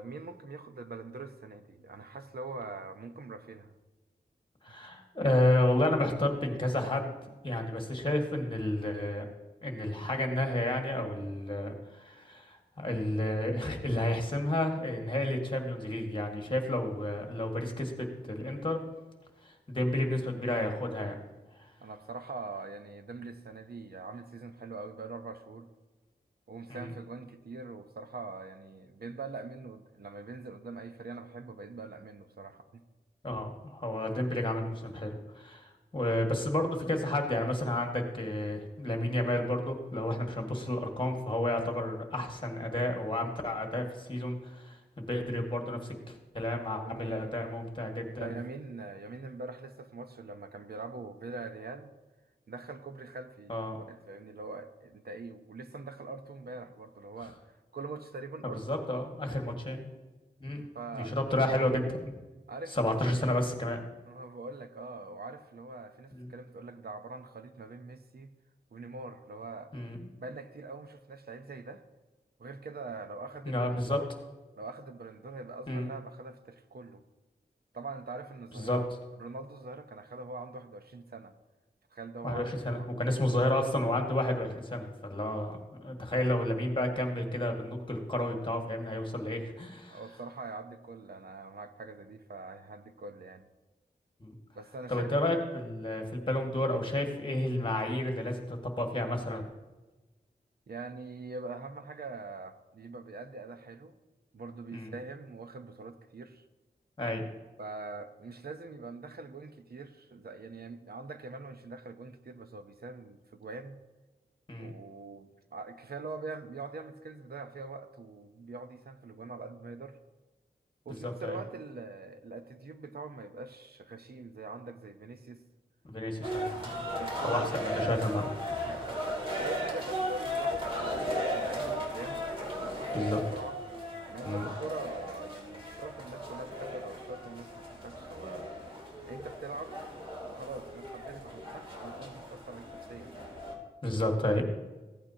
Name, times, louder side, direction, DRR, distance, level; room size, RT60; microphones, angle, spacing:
voice 1, 0.0-3.7 21.8-25.7 26.5-32.8 46.8-47.4 48.2-51.9 52.5-58.9 60.7-61.2 62.5-63.0 64.1-68.3 68.7-69.7 70.2-71.8 72.4-74.1 74.6-77.0 77.7-78.9 79.2-81.3 81.9-83.2 89.9-93.5 94.5-95.1 100.7-103.9 104.3-106.4 107.6-113.8 114.6-120.0 120.9-125.4 127.0-127.6 128.6-133.6 134.1-138.5 139.1-139.8 140.3-143.2, right 3 dB, 60° right, 9 dB, 0.7 m, -43 dB
voice 2, 4.6-7.1 7.4-9.2 9.6-18.8 19.4-21.1 21.6-21.7 26.7-26.9 33.2-48.3 53.5-53.8 58.7-59.9 60.4-60.6 60.9-62.1 62.7-63.8 66.1-66.3 69.7-70.1 73.4-74.0 75.7-75.9 78.5-78.8 82.2-90.0 94.2-94.3 94.9-99.5 104.7-104.9 107.0-107.2 114.5-114.7 121.0-121.4 125.8-126.8 127.2-128.3 132.9-133.2 134.2-134.5 143.8-144.5, left 1 dB, 30° left, 3 dB, 1.6 m, -31 dB
sound 1, 126.2-143.5, equal, 30° right, 2.6 m, -36 dB
15.5 x 8.8 x 2.8 m, 1.2 s
wide cardioid pair, 70°, 18 cm